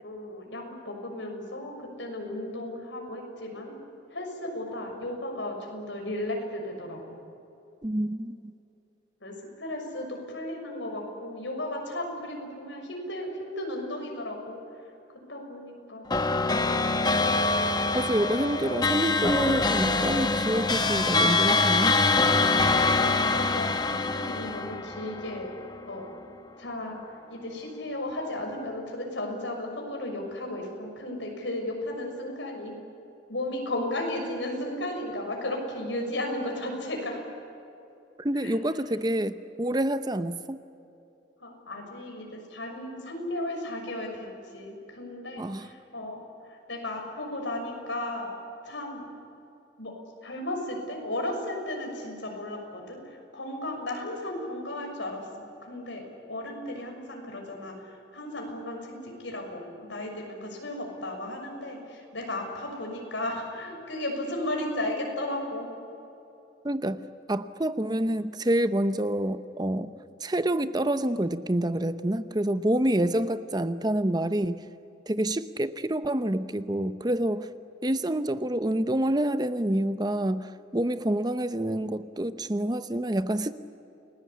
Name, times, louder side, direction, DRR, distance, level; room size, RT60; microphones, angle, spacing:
voice 1, 0.0-3.8 4.1-7.2 9.2-14.8 15.3-16.1 22.7-25.5 25.9-26.1 26.6-27.0 27.3-32.7 33.3-37.2 38.4-38.6 41.4-46.2 46.4-48.3 48.6-49.1 49.8-49.9 50.2-65.7, left 1 dB, 80° left, 2 dB, 6.4 m, -35 dB
voice 2, 7.8-8.5 17.9-22.0 38.2-40.6 45.4-45.7 66.6-67.0 67.3-69.9 70.2-74.6 75.1-77.5 77.8-83.5, right 1 dB, 20° right, 12 dB, 0.7 m, -27 dB
sound 1, 16.1-25.7, left 3 dB, 20° left, 1.1 m, -24 dB
29.5 x 20.0 x 8.5 m, 2.8 s
head